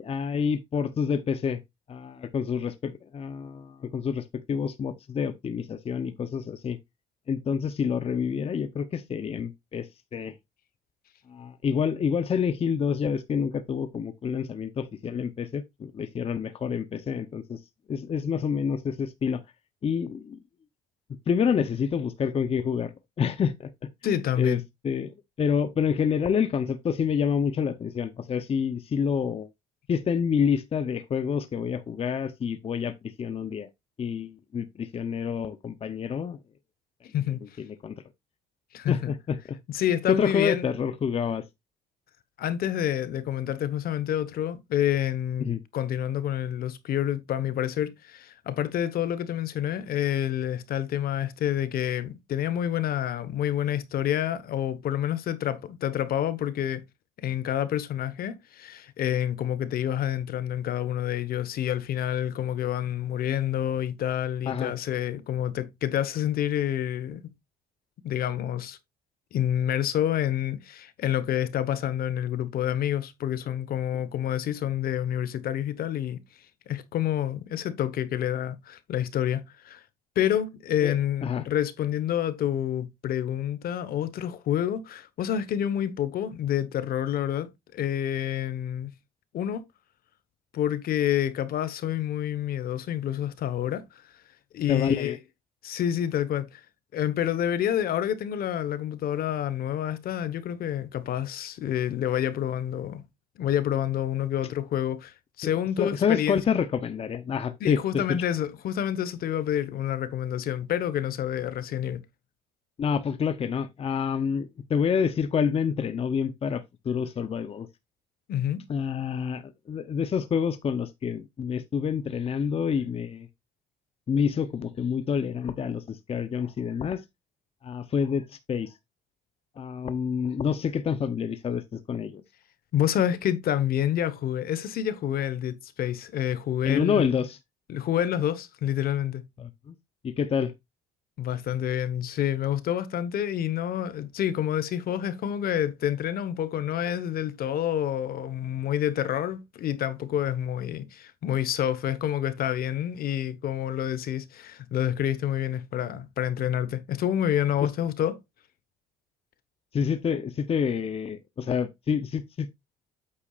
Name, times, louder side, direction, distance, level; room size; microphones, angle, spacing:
voice 1, 0.0-1.6 1.9-6.8 7.3-10.3 11.3-17.6 17.9-19.4 19.8-20.4 21.3-29.5 29.9-33.7 34.0-36.4 37.6-38.0 38.9-39.6 40.1-41.5 45.4-45.6 64.5-64.7 73.5-73.6 80.8-81.4 94.7-95.2 105.8-108.2 112.8-117.7 118.7-123.3 124.1-127.0 127.6-128.8 129.6-132.2 136.6-137.4 139.4-139.7 140.0-140.5 157.6-157.7 159.7-162.5, left 7 dB, 35° left, 0.7 m, -28 dB
voice 2, 24.0-24.6 37.1-37.4 38.7-39.1 39.7-40.6 42.4-56.8 57.2-67.2 68.0-68.8 69.3-76.2 76.7-79.8 80.1-88.9 89.3-89.6 90.5-94.0 94.5-95.1 95.6-96.6 96.9-103.0 103.4-106.4 107.6-112.0 118.3-118.6 132.7-137.1 137.7-139.2 141.2-158.1, left 10 dB, 65° left, 1.2 m, -28 dB
8.6 x 8.1 x 2.4 m
cardioid pair, 110°, 17 cm